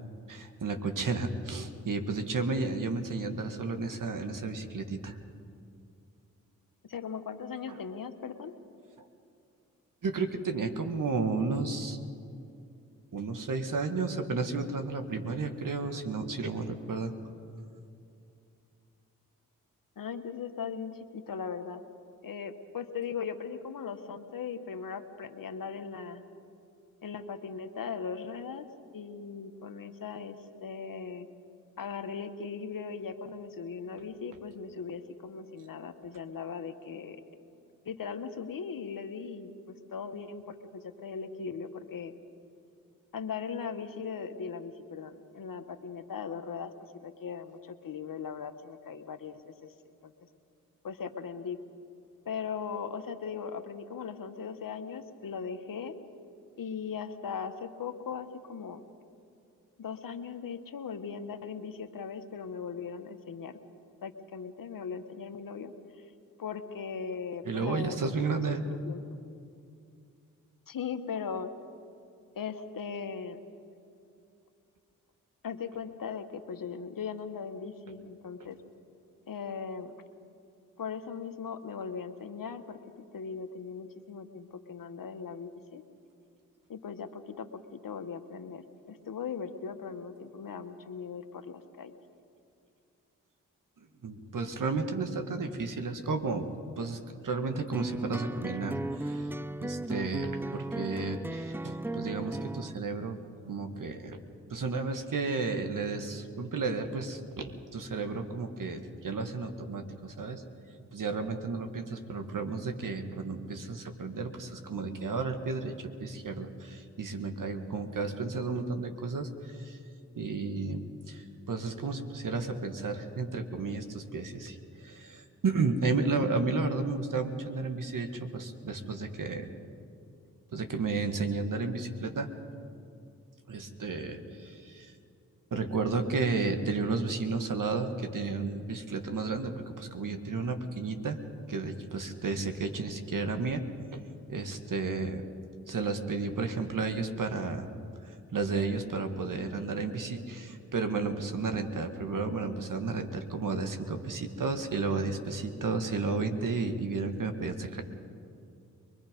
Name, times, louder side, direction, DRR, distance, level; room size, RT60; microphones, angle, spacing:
voice 1, 0.3-5.2 7.7-7.8 10.0-12.0 13.1-17.1 67.5-68.6 94.0-96.5 96.8-99.3 99.6-103.2 103.5-104.2 104.5-110.4 110.9-119.8 120.1-129.5 130.5-132.3 133.5-134.9 135.5-141.2 141.5-143.7 143.9-144.0 144.3-145.2 145.7-147.7 148.0-157.8, right 4 dB, 60° right, 6 dB, 1.9 m, -32 dB
voice 2, 6.9-8.5 20.0-21.8 22.2-26.2 27.0-28.6 28.9-30.4 30.6-31.3 31.8-37.2 37.8-42.1 43.1-46.7 47.0-49.7 50.0-50.1 50.8-51.6 52.2-55.9 56.6-58.8 59.8-63.6 64.0-65.7 66.4-68.3 68.7-69.0 70.7-71.5 72.3-73.4 75.4-78.6 79.3-79.9 80.8-82.8 83.1-85.8 86.7-91.9, left 6 dB, 65° left, 8 dB, 1.4 m, -39 dB
sound 1, 97.7-102.8, right 1 dB, 5° right, 0.4 m, -36 dB
23.0 x 21.5 x 5.3 m, 2.5 s
supercardioid pair, 40°, 36 cm